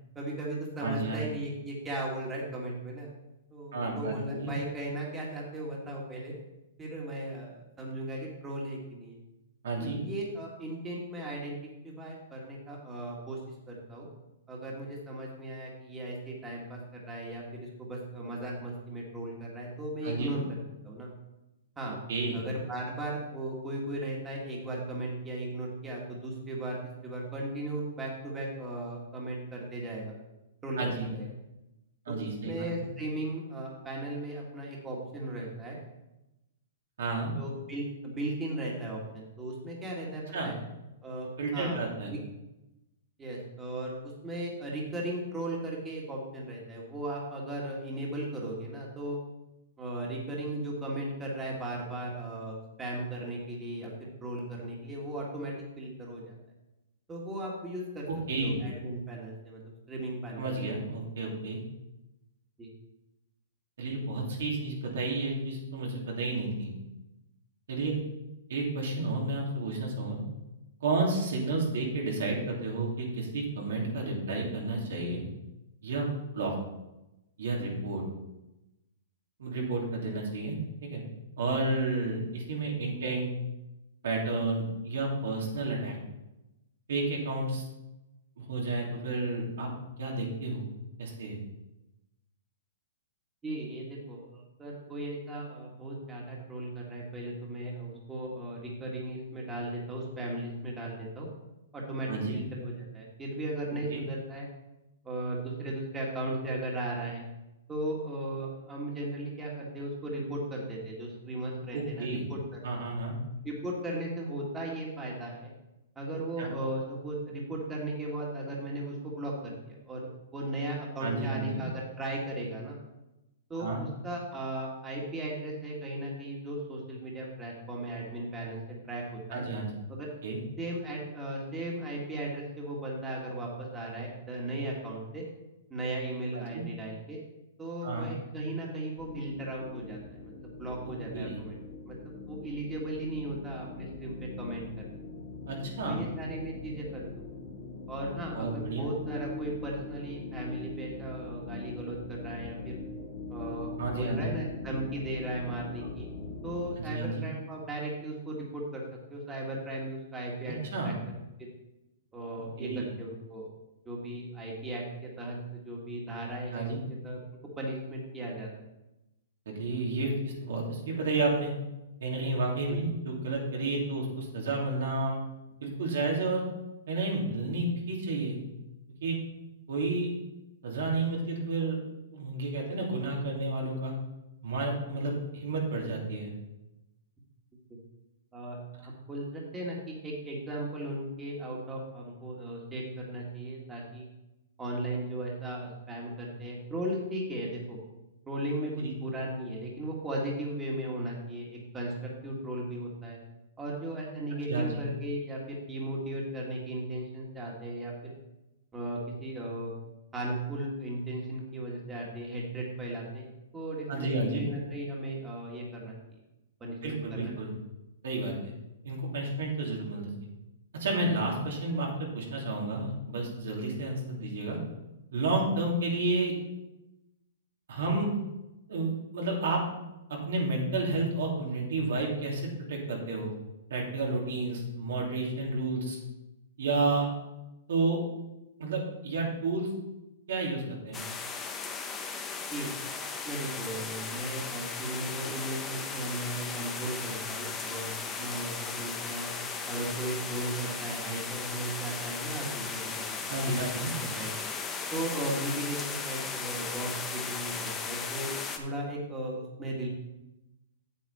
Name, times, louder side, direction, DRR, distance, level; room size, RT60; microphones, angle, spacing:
voice 1, 0.2-3.1 3.5-6.3 6.8-9.1 9.8-11.6 11.8-13.4 13.7-14.1 14.5-20.6 20.8-21.1 21.8-22.0 22.3-26.8 27.0-30.1 30.6-31.3 32.1-35.8 37.3-40.5 41.0-41.8 42.1-42.2 43.2-49.2 49.8-53.9 54.2-56.3 57.1-58.1 58.4-59.6 59.9-60.5 62.6-62.7 93.4-101.3 101.7-104.5 105.0-107.2 107.7-112.6 113.4-115.5 116.0-122.8 123.5-129.0 129.3-129.5 129.9-130.1 130.6-135.2 135.7-137.2 137.6-141.6 141.9-142.0 142.3-145.0 145.9-147.3 147.9-152.8 153.3-156.1 156.4-158.8 159.1-160.9 161.4-161.5 162.1-163.5 163.9-166.8 167.0-167.2 167.6-168.5 172.7-172.8 188.3-194.1 194.6-197.8 198.3-198.7 199.0-203.2 203.6-208.1 208.7-209.7 210.1-213.3 213.5-216.2 216.6-217.3 242.5-247.9 248.2-249.3 249.7-254.3 254.9-259.9, right 1 dB, 15° right, -3 dB, 1.9 m, -36 dB
voice 2, 0.8-1.2 3.7-4.5 9.6-10.0 20.0-20.4 22.1-22.4 30.8-31.1 32.1-32.5 37.0-37.3 40.3-40.6 41.4-42.1 58.1-58.6 60.4-61.6 63.8-66.7 67.7-67.9 68.5-70.2 70.8-75.2 75.8-76.1 76.3-76.5 77.4-78.0 79.4-81.0 81.4-83.3 84.0-85.9 86.9-87.6 88.4-89.7 90.0-90.6 91.0-91.4 102.1-102.4 103.9-104.1 111.7-112.2 112.6-113.2 116.4-116.5 121.0-121.7 123.6-123.8 129.3-129.7 130.2-130.4 136.3-136.6 137.8-138.1 141.1-141.4 145.5-146.0 148.3-148.9 153.8-154.2 156.8-157.2 160.5-160.9 162.6-162.9 166.5-166.8 169.5-171.5 172.0-175.2 175.6-176.4 176.9-178.4 179.0-179.2 179.7-180.1 180.6-181.8 182.1-183.9 184.4-186.3 198.8-198.9 204.5-204.7 213.9-214.4 216.8-217.5 218.0-218.5 218.8-220.1 220.7-224.6 225.1-226.3 227.7-228.1 228.7-229.6 230.1-233.3 233.7-236.0 236.6-237.1 237.7-238.0 238.6-239.7 240.3-241.0 253.3-253.9, right 2 dB, 80° right, -2 dB, 3.0 m, -31 dB
sound 1, 139.0-156.8, left 3 dB, 50° left, 1.5 m, -42 dB
sound 2, 240.9-258.6, left 5 dB, 15° left, 0.8 m, -36 dB
8.3 x 8.0 x 4.2 m, 0.94 s
hypercardioid pair, 150°, 0 cm